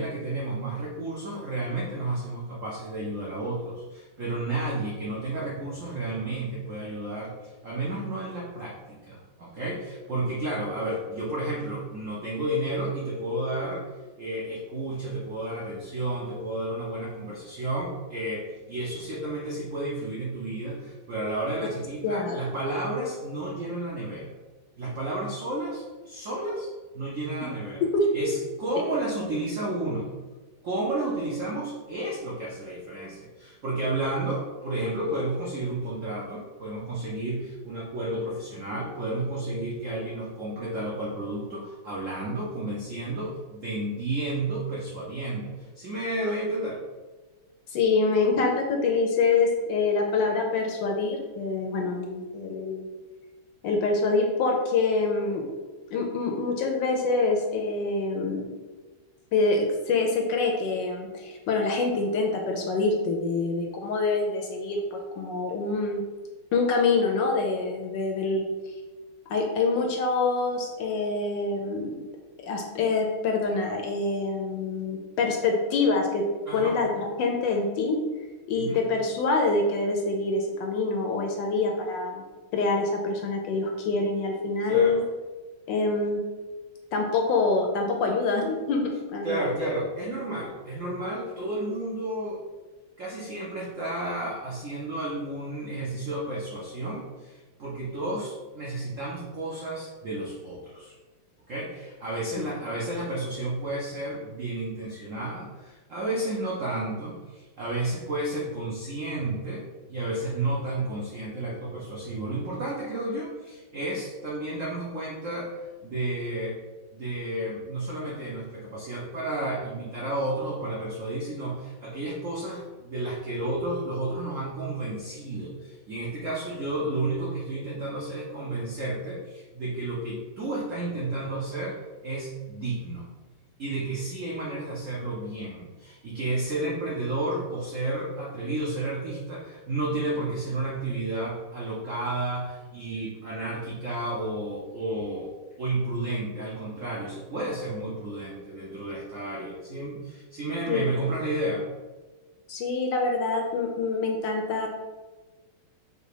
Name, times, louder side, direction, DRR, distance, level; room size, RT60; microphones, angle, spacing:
voice 1, 0.0-13.8 14.2-24.3 24.8-26.7 26.9-27.8 28.1-30.1 30.6-46.8 76.5-76.8 78.5-78.8 84.6-85.0 89.2-92.4 93.0-100.9 101.5-109.6 109.9-115.5 115.8-116.6 116.9-131.7 132.0-133.0 133.6-145.3 145.6-151.6, right 2 dB, 80° right, -4 dB, 0.7 m, -32 dB
voice 2, 22.0-22.4 27.9-28.1 28.7-28.8 47.7-52.9 53.6-55.4 55.9-58.5 59.3-66.0 66.5-68.4 69.3-72.0 72.4-76.2 76.5-78.0 78.5-82.2 82.5-85.0 85.7-86.2 86.9-89.5 102.4-102.5 150.7-150.9 152.5-154.7, left 3 dB, 75° left, 2 dB, 1.1 m, -26 dB
5.0 x 2.2 x 4.8 m, 1.3 s
omnidirectional pair, 2.3 m